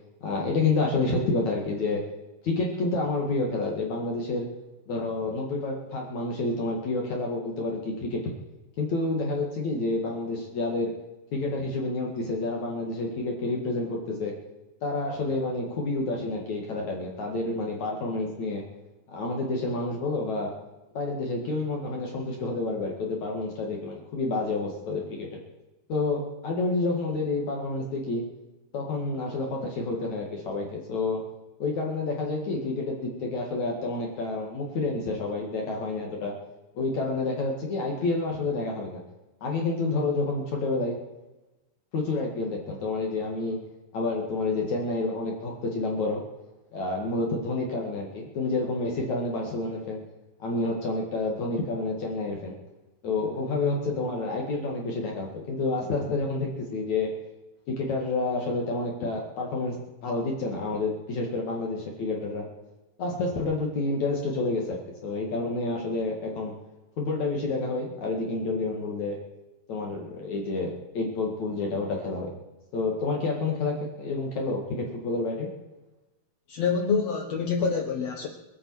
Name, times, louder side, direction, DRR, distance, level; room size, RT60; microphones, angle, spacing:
voice 1, 0.2-2.0 2.4-4.5 4.9-8.3 8.8-10.9 11.3-14.3 14.8-18.6 19.1-20.5 20.9-25.4 25.9-28.2 28.7-31.2 31.6-36.3 36.7-39.0 39.4-41.0 41.9-43.6 43.9-46.2 46.7-50.0 50.4-52.5 53.0-57.1 57.7-59.8 60.0-62.5 63.0-66.5 67.0-69.2 69.7-72.3 72.7-75.5, left 3 dB, 50° left, 0 dB, 2.9 m, -29 dB
voice 2, 76.5-78.3, left 5 dB, 90° left, 4 dB, 1.4 m, -26 dB
26.5 x 9.1 x 4.8 m, 1.0 s
omnidirectional pair, 4.9 m